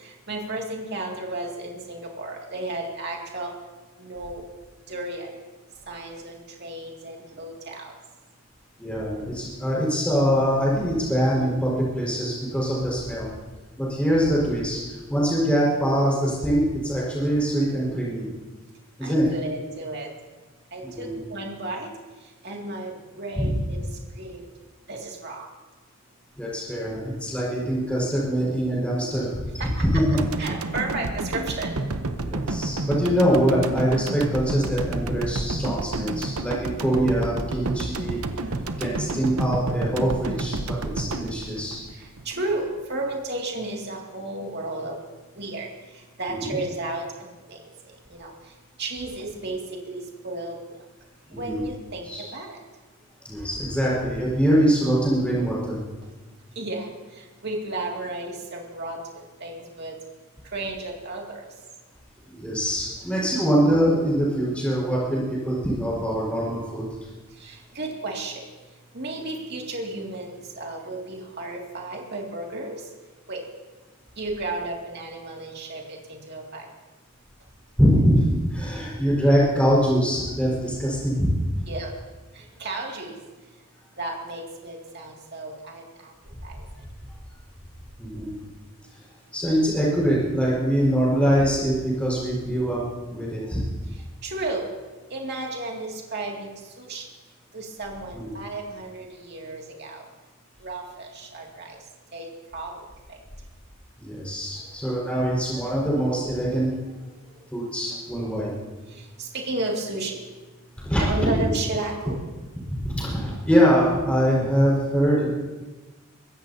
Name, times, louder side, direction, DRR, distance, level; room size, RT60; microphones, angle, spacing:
voice 1, 0.0-3.5 4.0-4.4 4.9-5.3 5.9-7.8 19.0-20.1 20.7-21.9 22.4-23.8 24.1-24.4 24.9-25.5 29.6-29.7 30.4-31.8 42.2-45.0 45.4-45.7 46.2-47.0 47.5-47.6 48.1-48.3 48.8-50.6 51.3-52.0 52.3-52.6 56.6-56.9 57.4-59.9 60.5-61.5 67.4-68.5 68.9-72.8 73.3-73.4 74.2-76.7 81.7-81.9 82.3-83.2 84.0-86.1 86.4-86.6 94.2-94.7 95.1-97.0 97.5-100.0 100.6-101.8 102.1-102.3 102.5-102.7 108.9-110.2 111.0-112.1, right 2 dB, 45° right, 0 dB, 2.4 m, -33 dB
voice 2, 8.8-13.3 13.8-18.3 19.0-19.3 20.8-21.2 23.4-23.6 26.4-30.2 32.2-38.2 38.8-41.8 46.3-46.6 51.3-51.6 52.0-52.2 53.2-55.8 62.3-67.0 77.8-81.3 88.0-88.4 89.3-92.8 93.1-93.6 98.1-98.3 104.0-106.8 107.5-108.5 110.8-111.5 112.8-115.3, equal, 5° left, -6 dB, 5.0 m, -23 dB
sound 1, 30.2-42.4 42.8-42.9, right 2 dB, 75° right, 0.9 m, -30 dB
23.0 x 16.0 x 2.8 m, 1.2 s
head